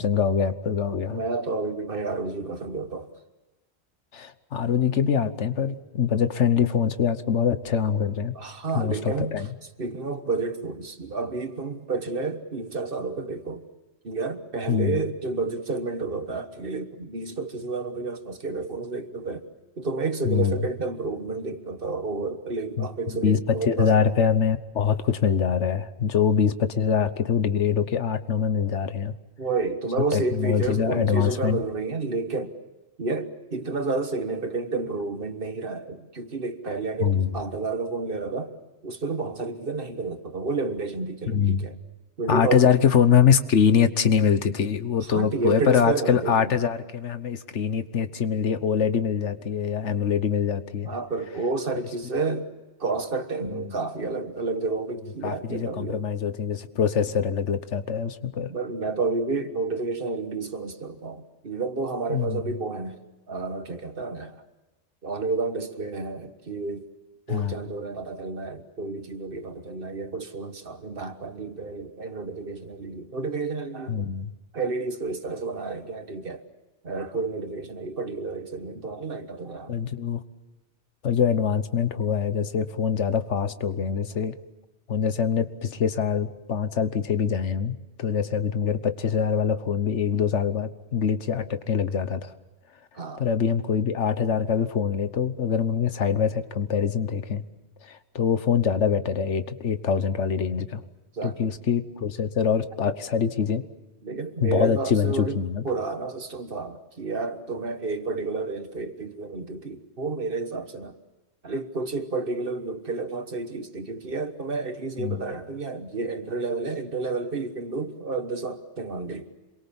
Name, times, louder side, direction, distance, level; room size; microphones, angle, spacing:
voice 1, 0.0-1.2 4.1-8.3 8.7-9.5 14.7-15.0 20.2-20.7 22.8-29.1 30.1-31.6 37.0-37.4 41.3-41.7 42.3-50.9 53.5-53.7 55.2-58.5 62.1-62.6 67.3-67.6 73.9-74.3 79.7-80.2 81.0-84.3 84.9-92.3 93.2-97.4 97.8-100.8 101.2-103.6 104.4-105.6 115.0-115.3, left 7 dB, 80° left, 1.4 m, -24 dB
voice 2, 1.1-3.1 8.3-9.4 9.8-13.6 14.0-19.5 19.8-24.0 29.4-32.5 33.0-38.5 38.8-41.7 42.2-42.8 45.0-46.5 50.8-52.5 52.8-56.0 58.5-63.0 63.3-64.4 65.0-66.9 67.3-74.1 74.5-76.4 76.8-79.8 92.9-93.2 101.1-101.5 104.0-105.4 105.6-111.0 111.4-119.4, right 3 dB, 50° right, 1.6 m, -30 dB
27.0 x 23.0 x 7.1 m
omnidirectional pair, 1.2 m